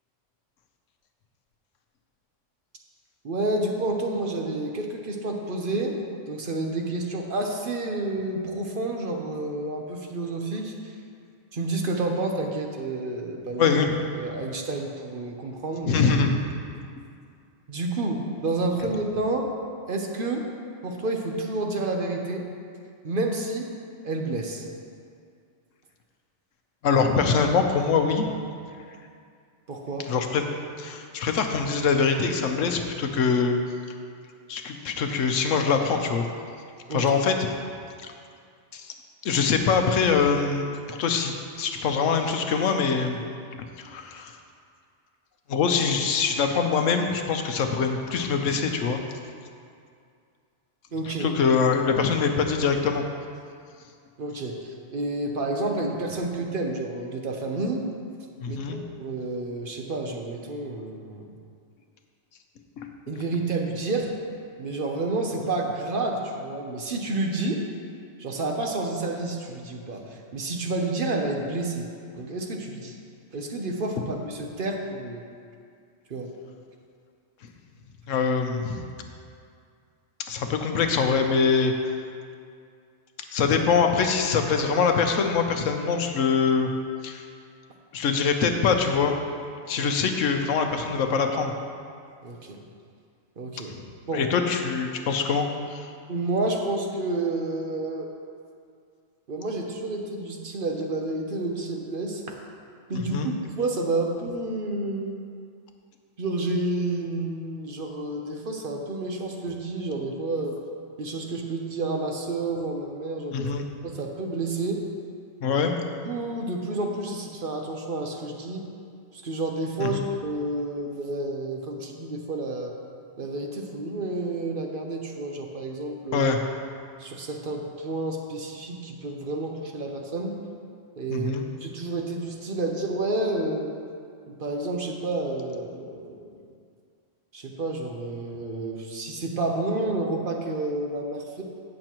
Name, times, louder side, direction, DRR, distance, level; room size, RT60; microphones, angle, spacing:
voice 1, 3.2-6.0 6.3-10.9 11.5-13.8 14.1-16.1 17.7-19.5 19.9-20.4 20.8-22.4 23.0-23.7 24.0-24.6 29.7-30.1 36.9-37.1 50.9-51.3 54.2-57.8 58.5-61.3 63.1-64.1 64.6-67.6 68.2-73.0 73.3-75.2 76.1-76.3 89.8-89.9 92.2-92.6 93.4-93.7 94.1-94.3 96.1-98.1 99.3-102.2 102.9-103.2 103.6-105.1 106.2-110.6 111.0-113.5 113.8-114.8 116.1-118.6 119.1-122.7 123.2-126.3 127.0-130.3 131.0-131.3 131.6-133.7 134.3-136.4 137.3-141.4, right 2 dB, 50° right, 2 dB, 0.9 m, -30 dB
voice 2, 13.6-14.0 15.8-16.4 26.8-28.3 30.1-30.4 30.8-33.6 34.5-36.2 36.9-37.3 38.0-38.1 38.7-38.9 39.2-43.2 43.8-44.3 45.5-49.0 51.0-53.0 58.4-58.8 62.8-62.9 78.1-78.8 80.3-81.7 83.3-86.7 87.0-87.2 87.9-89.1 89.7-91.5 94.1-95.9 102.9-103.3 113.3-113.7 115.4-115.7 119.8-120.0 126.1-126.4 131.1-131.4, left 5 dB, 90° left, 5 dB, 1.1 m, -23 dB
16.5 x 6.5 x 3.0 m, 2.3 s
omnidirectional pair, 1.3 m